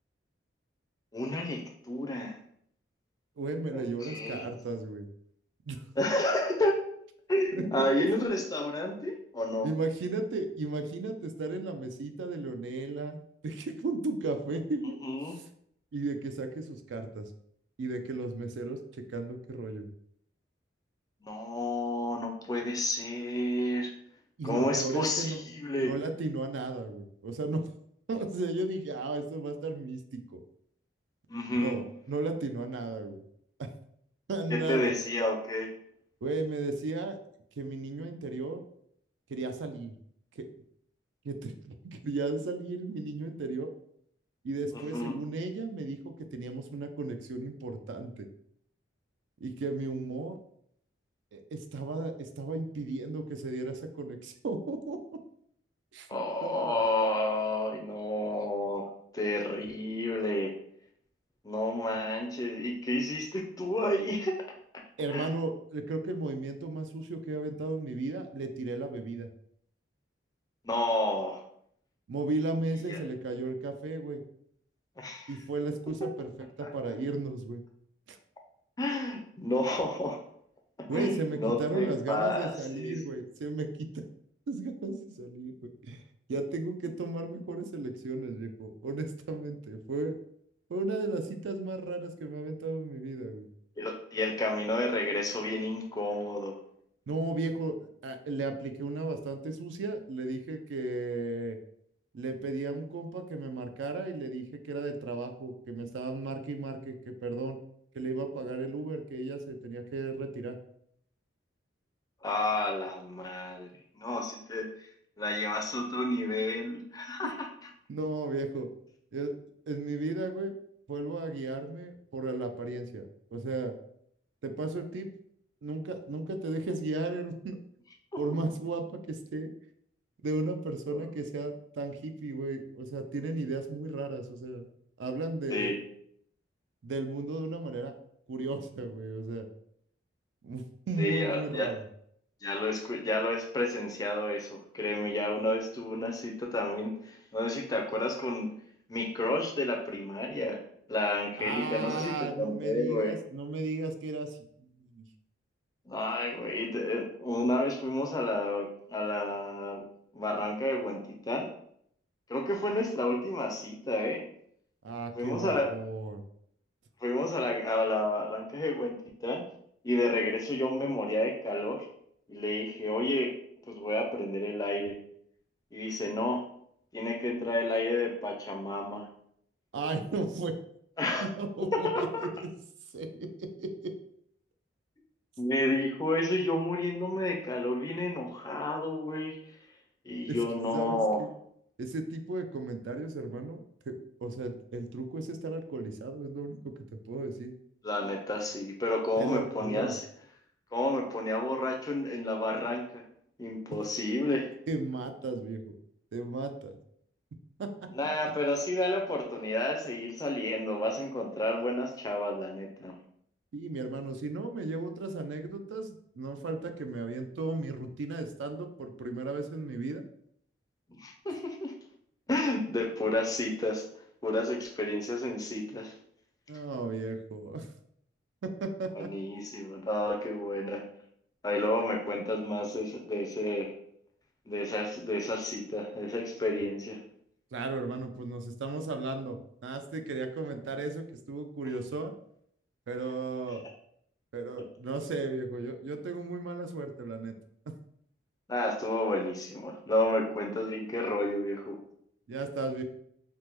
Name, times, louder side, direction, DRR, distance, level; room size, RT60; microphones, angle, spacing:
voice 1, 1.1-2.4 3.7-4.5 6.0-6.8 7.3-9.7 15.0-15.4 21.2-23.9 24.4-25.9 31.3-31.7 34.5-35.7 44.7-45.1 56.1-58.8 59.1-60.5 61.4-64.4 65.1-65.3 70.6-71.4 72.9-73.0 75.0-75.4 76.0-76.1 76.6-76.7 78.8-80.2 80.8-83.0 93.8-96.6 112.2-113.7 113.9-114.7 115.2-117.5 130.9-131.0 135.5-135.8 141.0-141.7 142.4-148.5 148.9-150.6 150.9-153.1 155.9-159.8 160.1-161.5 162.3-164.2 165.2-165.7 167.0-168.9 169.2-169.4 169.8-171.9 172.3-173.3 173.7-175.0 175.7-176.4 176.9-179.1 181.0-181.3 181.6-182.3 185.4-189.4 190.1-191.2 197.8-200.1 200.7-203.0 203.4-204.5 207.9-212.9 221.0-221.7 222.3-223.9 224.2-225.9 229.0-230.8 231.4-233.7 234.5-237.0 248.5-251.8, left 1 dB, 20° left, 2 dB, 0.4 m, -31 dB
voice 2, 3.4-5.1 5.7-5.8 7.5-7.6 8.0-8.1 9.6-15.0 15.9-17.3 17.8-18.8 19.1-19.9 24.4-25.4 25.8-27.7 28.1-30.4 31.5-33.2 33.6-33.7 34.3-34.9 36.2-37.2 37.6-38.6 39.3-39.9 40.4-40.5 41.2-43.7 44.4-46.0 46.3-48.3 49.4-50.4 51.3-55.0 55.9-56.1 56.4-56.9 65.0-69.3 72.1-74.2 75.3-76.3 76.6-77.6 78.1-78.2 80.9-84.0 84.5-86.0 86.3-90.2 90.7-93.5 97.1-101.6 102.1-107.6 107.9-110.6 117.9-118.7 119.1-119.3 119.7-120.5 120.9-123.7 124.4-125.1 125.6-127.6 128.2-129.5 130.2-134.7 135.0-135.7 136.8-137.9 138.3-139.5 140.4-141.8 151.4-155.1 164.8-166.2 179.7-180.6 181.2-182.1 182.9-183.9 190.3-190.4 190.7-191.3 191.8-197.5 199.2-200.0 204.7-205.8 206.1-206.8 207.6-207.7 213.5-220.0 226.5-227.7 228.4-229.1 237.5-242.1 242.9-243.6 244.3-247.3 247.7-247.8 252.3-252.8, right 3 dB, 75° right, 7 dB, 0.4 m, -35 dB
3.4 x 2.1 x 2.9 m, 0.67 s
head